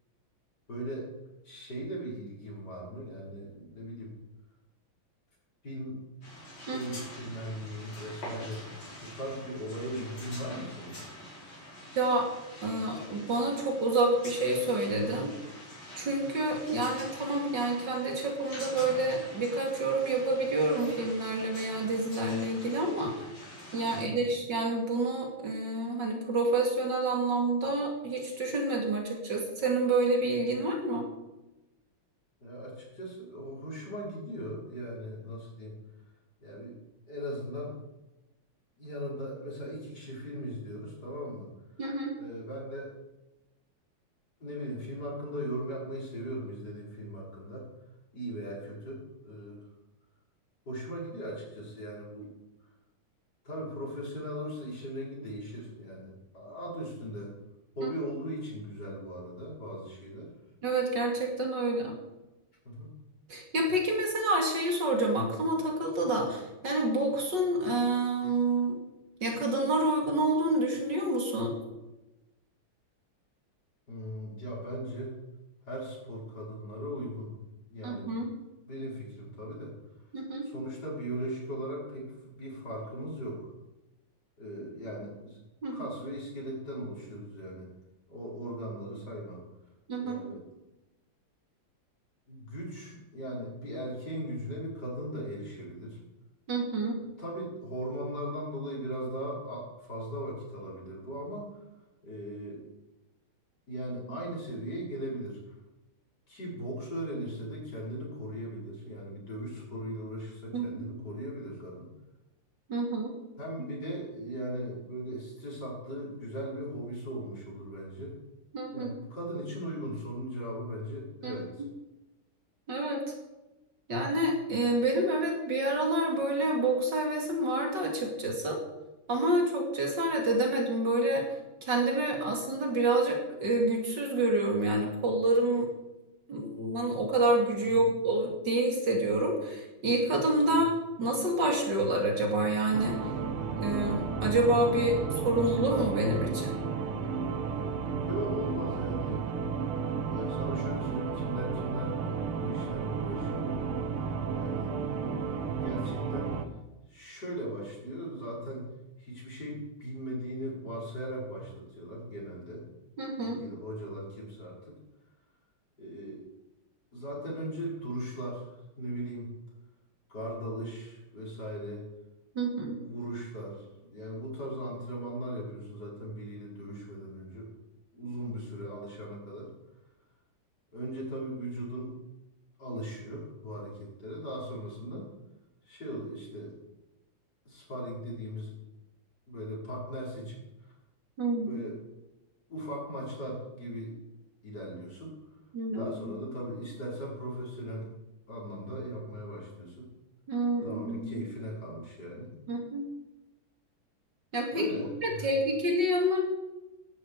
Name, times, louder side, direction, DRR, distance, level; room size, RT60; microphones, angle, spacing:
voice 1, 0.7-1.1 1.4-4.1 5.6-6.0 6.7-8.6 9.0-11.0 23.9-24.2 32.4-35.7 36.4-36.7 37.1-37.7 38.8-41.5 42.2-42.9 44.4-47.7 48.1-49.7 50.7-52.3 53.4-57.3 57.8-60.3 62.6-62.9 73.9-75.1 75.7-77.3 77.7-78.2 78.7-79.7 80.4-83.5 84.4-85.4 85.7-87.7 88.1-89.4 90.0-90.4 92.3-96.0 97.2-101.6 102.0-102.6 103.7-105.6 106.3-111.9 113.4-118.1 118.7-121.6 137.7-137.9 140.5-140.7 148.0-149.3 150.0-152.1 152.4-153.5 154.3-154.7 155.5-156.3 156.9-158.7 159.0-162.6 163.2-164.8 165.8-166.2 166.9-169.3 170.1-171.8 172.7-177.5 177.9-179.5 180.7-181.9 182.6-185.1 185.6-186.5 187.5-188.5 189.3-190.4 191.4-191.7 192.5-193.9 194.4-195.2 195.7-197.9 198.3-199.9 200.6-202.3 204.5-205.3, equal, 50° left, -4 dB, 6.0 m, -38 dB
pinwheel sounds, 6.2-24.0, left 1 dB, 70° left, 6.1 m, -46 dB
voice 2, 11.9-12.3 12.6-15.3 15.9-23.2 23.7-31.1 41.8-42.2 57.8-57.9 60.6-62.0 63.3-68.8 69.2-71.6 77.8-78.3 80.1-80.5 85.6-85.8 89.9-90.3 96.5-97.0 110.5-110.9 112.7-113.2 113.6-113.7 118.5-119.0 121.2-121.4 122.7-123.0 123.9-128.6 129.1-135.7 136.3-140.7 141.0-143.1 143.6-145.0 145.2-146.6 163.0-163.4 172.3-172.8 191.2-191.5 195.5-196.1 200.3-201.3 202.5-202.9 204.3-206.2, right 2 dB, 55° right, 1 dB, 3.3 m, -28 dB
sound 1, 142.7-156.5, right 5 dB, 85° right, 2.1 m, -33 dB
16.0 x 12.0 x 4.9 m, 1.0 s
omnidirectional pair, 2.3 m